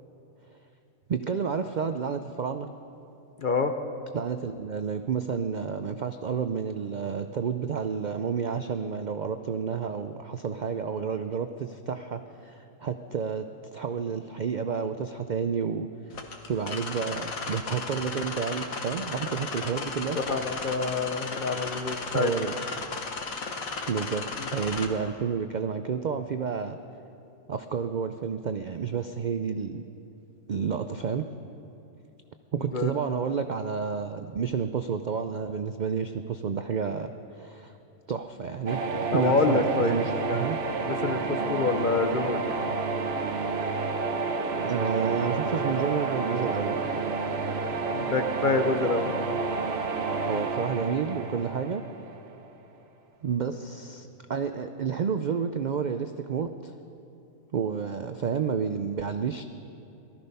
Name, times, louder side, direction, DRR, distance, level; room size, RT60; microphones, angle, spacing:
voice 1, 1.1-2.7 4.1-13.5 13.7-15.9 16.5-20.2 22.1-22.6 23.9-26.8 27.5-29.8 30.5-31.3 32.5-37.7 38.1-38.9 39.1-40.6 44.6-46.8 50.3-51.8 53.2-56.7 57.5-59.4, right 6 dB, 80° right, 8 dB, 0.4 m, -30 dB
voice 2, 3.4-3.7 20.3-22.5 32.7-32.9 39.1-40.0 40.3-40.4 40.8-42.4 47.9-49.1, left 4 dB, 50° left, 6 dB, 0.7 m, -27 dB
sound 1, 16.1-24.9, left 4 dB, 75° left, 1.6 m, -35 dB
sound 2, 38.7-52.5, right 4 dB, 50° right, 1.0 m, -30 dB
18.5 x 13.5 x 5.4 m, 2.8 s
omnidirectional pair, 1.5 m